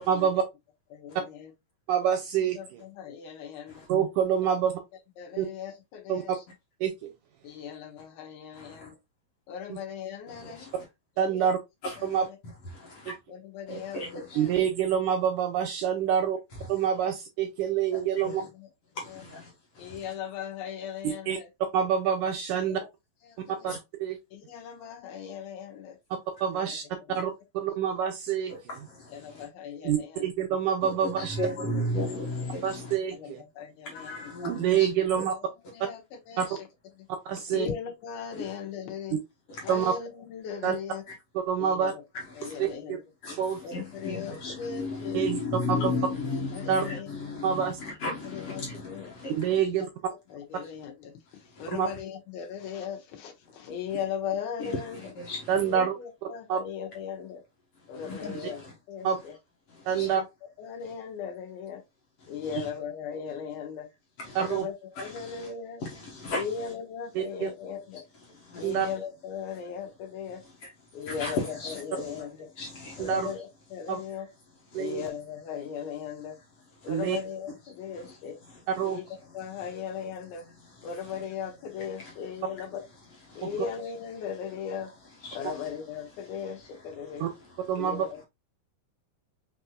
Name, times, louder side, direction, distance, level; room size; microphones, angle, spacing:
voice 1, 0.1-0.4 1.9-2.6 3.9-4.7 5.4-5.5 6.1-6.2 6.8-6.9 11.2-11.6 12.0-12.2 14.4-16.4 16.7-18.4 21.0-21.4 21.7-22.8 23.6-23.7 24.0-24.2 26.4-26.8 27.1-28.5 29.8-31.4 32.6-33.4 34.5-35.3 36.4-36.5 37.3-37.7 39.7-39.9 40.6-40.8 41.5-41.9 42.6-42.7 43.4-43.6 45.1-45.4 45.7-45.9 46.7-46.9 47.4-47.8 49.4-49.9 51.8-51.9 55.5-55.9 56.5-56.6 59.0-59.2 59.9-60.2 64.4-64.7 67.2-67.5 68.6-68.9 73.0-73.3 73.9-74.0 74.7-75.0 76.9-77.2 78.8-79.0 87.2-87.3 87.7-88.1, right 8 dB, 85° right, 1.9 m, -26 dB
voice 2, 0.9-1.5 2.4-3.9 4.4-4.5 5.2-6.4 7.4-9.0 9.5-10.7 11.2-11.5 12.0-12.4 13.3-14.7 16.9-17.1 18.2-18.7 19.1-19.2 19.8-21.5 22.7-22.9 23.2-23.7 24.3-26.0 26.5-26.8 27.0-27.1 29.1-30.2 31.7-31.8 33.1-34.3 34.9-36.7 37.0-37.1 37.5-39.2 39.6-41.0 41.6-42.0 42.3-43.0 43.6-45.2 45.7-47.1 48.2-49.1 49.6-55.1 55.6-57.4 57.9-59.4 59.9-60.2 60.6-61.8 62.3-63.9 64.4-65.8 66.3-68.1 68.6-70.5 70.9-72.5 73.0-74.3 74.7-76.4 76.8-78.4 78.8-80.5 80.8-82.9 83.4-85.0 85.3-87.3 87.7-88.3, left 7 dB, 90° left, 3.0 m, -38 dB
voice 3, 8.5-8.9 10.4-10.8 11.8-12.2 12.7-13.2 13.7-14.5 16.5-16.7 17.9-18.3 18.9-20.0 23.7-23.8 27.1-27.2 28.5-29.4 30.8-32.9 33.8-34.9 35.1-35.2 38.3-38.5 39.5-39.7 41.1-41.2 42.1-42.7 43.2-49.6 51.6-51.7 54.6-55.6 57.9-58.7 59.8-60.1 62.5-62.6 64.2-64.5 65.0-65.5 65.8-66.4 68.3-68.9 71.1-72.2 72.6-73.1 75.0-75.1 76.8-76.9 83.3-83.5 85.2-85.4, left 2 dB, 60° left, 1.6 m, -35 dB
5.9 x 2.9 x 2.4 m
omnidirectional pair, 4.2 m